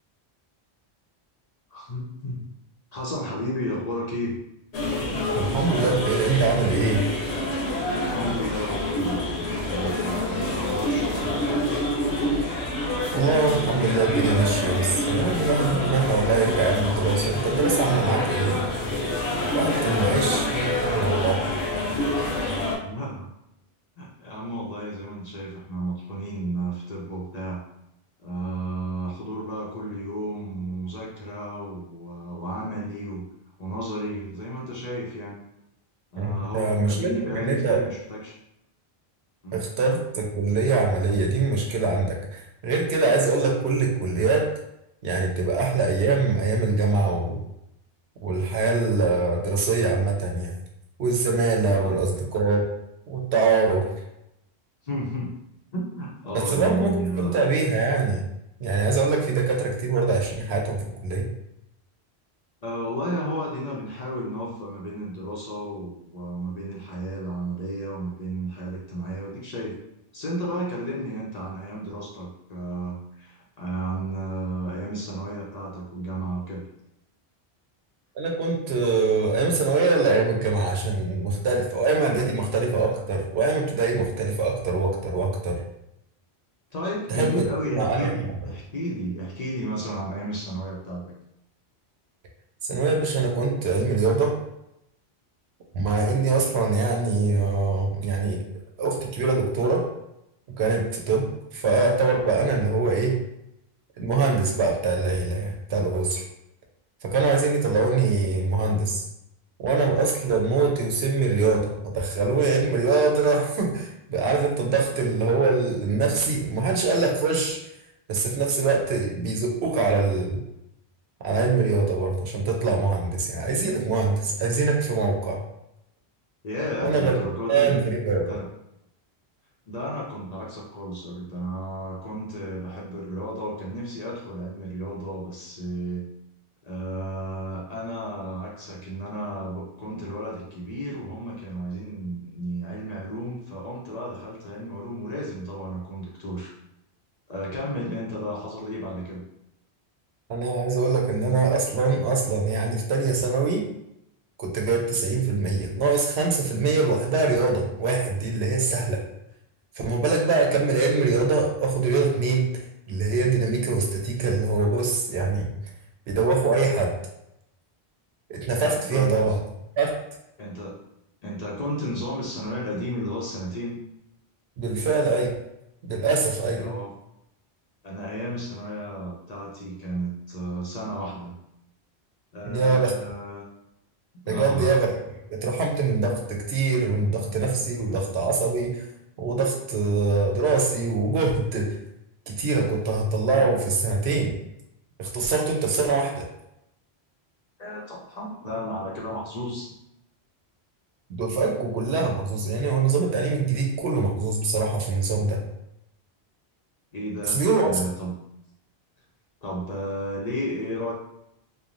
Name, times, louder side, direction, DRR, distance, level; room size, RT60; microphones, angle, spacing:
voice 1, 1.7-2.4 2.9-4.4 7.8-11.7 19.8-20.5 22.8-23.3 24.0-27.6 28.2-33.2 33.6-35.4 36.1-38.4 39.4-39.6 51.8-52.0 54.8-55.3 55.7-57.3 62.6-69.8 70.1-76.7 86.7-91.1 126.4-127.7 128.2-128.5 129.7-136.1 136.6-146.5 147.3-149.2 168.7-169.3 170.4-170.8 171.2-173.8 176.6-176.9 177.8-181.4 182.3-183.4 184.2-184.7 197.6-199.7 206.9-208.1 209.4-210.9, right 1 dB, 50° left, -4 dB, 0.6 m, -32 dB
sound 1, 4.7-22.7, left 1 dB, 80° left, 0.9 m, -27 dB
voice 2, 5.3-7.1 13.1-18.6 19.5-21.4 36.2-37.9 39.5-44.5 45.0-47.4 48.2-50.5 51.0-52.7 53.1-53.9 56.3-58.3 58.6-61.3 78.2-85.6 87.1-87.5 87.7-88.2 92.7-94.4 95.7-98.5 98.8-99.9 100.5-103.2 104.0-106.2 107.0-109.0 109.6-117.6 118.1-120.4 121.2-125.4 126.8-127.1 127.5-128.4 150.3-153.7 154.4-159.0 159.8-165.5 166.1-167.0 168.3-169.4 169.8-170.0 174.6-175.4 175.8-176.8 182.4-183.0 184.3-185.0 185.3-188.9 189.2-191.8 192.3-194.4 195.0-196.3 201.1-205.5 207.2-207.8, right 4 dB, 80° right, 1 dB, 0.9 m, -23 dB
3.0 x 2.1 x 2.5 m, 0.81 s
omnidirectional pair, 1.1 m